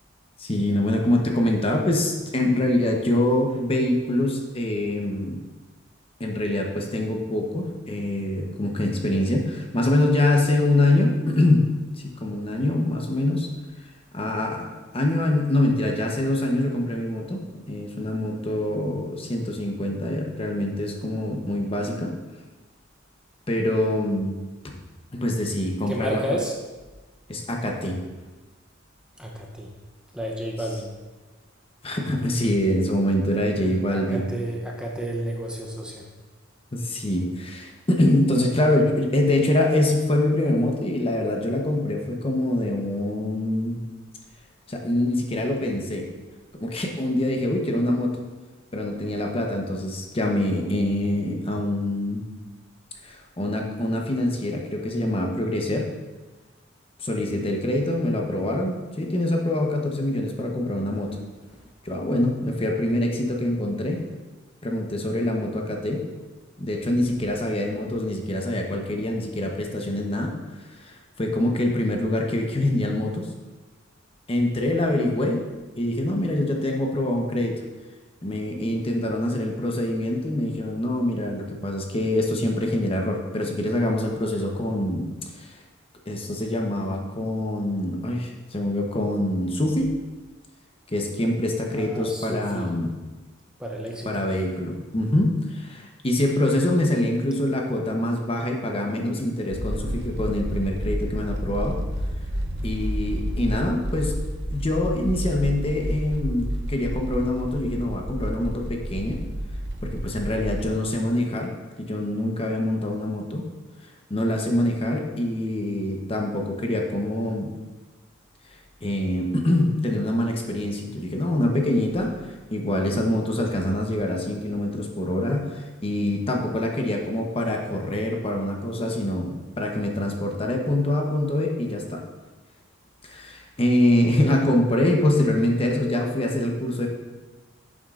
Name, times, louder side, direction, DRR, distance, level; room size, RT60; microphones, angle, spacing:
voice 1, 0.4-5.4 6.2-11.7 12.0-13.5 14.1-14.7 14.9-17.4 17.7-22.1 23.5-24.4 25.1-26.2 27.3-28.0 31.8-34.2 36.7-43.8 44.7-46.0 46.6-48.1 48.7-52.2 53.0-55.9 57.0-61.1 61.8-64.0 64.6-66.0 66.6-70.3 70.8-73.3 74.3-75.4 75.8-77.5 78.2-85.1 85.3-85.5 86.1-90.0 90.9-92.9 94.1-101.8 102.6-104.1 104.5-109.2 109.8-111.5 111.8-113.4 114.1-117.5 118.8-132.0 133.0-136.9, left 1 dB, 30° left, 1 dB, 0.9 m, -24 dB
voice 2, 25.9-26.6 29.2-29.7 30.1-31.0 33.6-36.1 61.5-61.7 91.8-92.7 93.6-94.4, right 1 dB, 5° right, -1 dB, 0.7 m, -31 dB
sound 1, 99.5-110.7, equal, 55° right, 0.8 m, -30 dB
8.7 x 7.4 x 2.5 m, 1.2 s
head